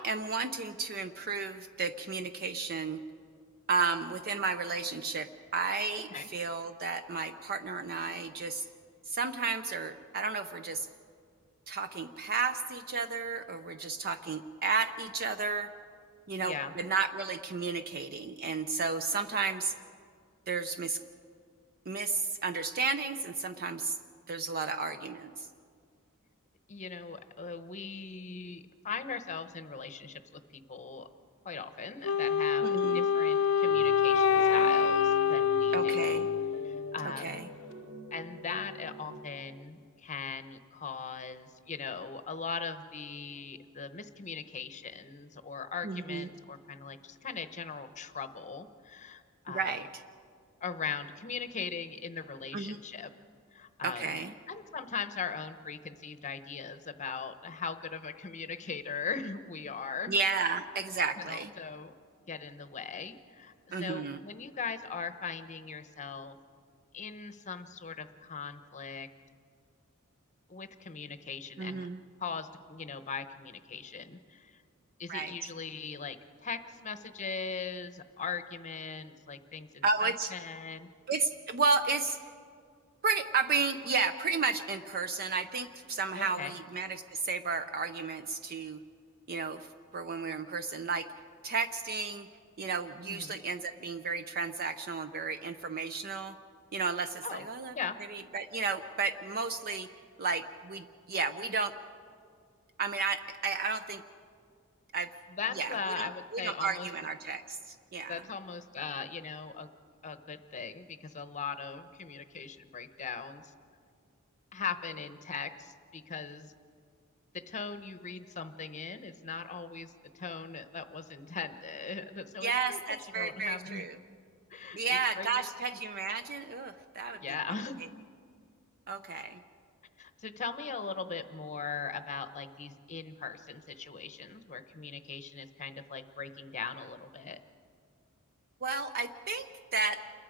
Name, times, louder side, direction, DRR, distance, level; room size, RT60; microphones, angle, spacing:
voice 1, 0.0-3.0 3.7-8.6 9.1-10.9 11.7-15.7 16.3-19.7 20.5-21.0 21.9-24.0 24.3-25.5 32.6-33.0 35.7-36.3 37.2-37.4 45.8-46.3 49.5-49.9 52.5-52.8 53.8-54.3 60.1-61.5 63.7-64.2 71.6-72.0 75.1-75.3 79.8-80.3 81.1-82.2 83.0-88.8 89.3-89.7 89.9-91.1 91.4-92.3 92.6-96.4 96.7-97.7 98.1-99.9 100.2-101.7 102.8-104.0 104.9-105.1 105.6-106.1 106.3-108.2 122.4-124.0 124.7-127.2 128.9-129.4 138.6-140.0, right 4 dB, 45° right, 9 dB, 0.6 m, -32 dB
voice 2, 16.4-16.7 26.7-31.1 31.4-36.3 36.6-37.5 38.1-49.8 50.6-53.1 53.5-54.1 54.5-60.1 61.2-61.9 62.3-66.4 66.9-69.1 70.5-71.9 72.2-74.6 75.0-80.9 86.1-86.6 93.1-93.4 97.2-97.5 97.7-98.0 105.3-106.9 108.1-109.7 110.0-113.5 114.5-116.5 117.3-122.8 123.1-123.8 124.5-125.3 127.1-127.8 130.0-137.4, left 5 dB, 35° left, 11 dB, 0.8 m, -40 dB
Wind instrument woodwind instrument, 32.0-37.1, left 7 dB, 70° left, 0.5 m, -26 dB
sound 1, 33.6-39.2, equal, 80° right, 3.1 m, -45 dB
28.0 x 21.5 x 5.0 m, 2.2 s
head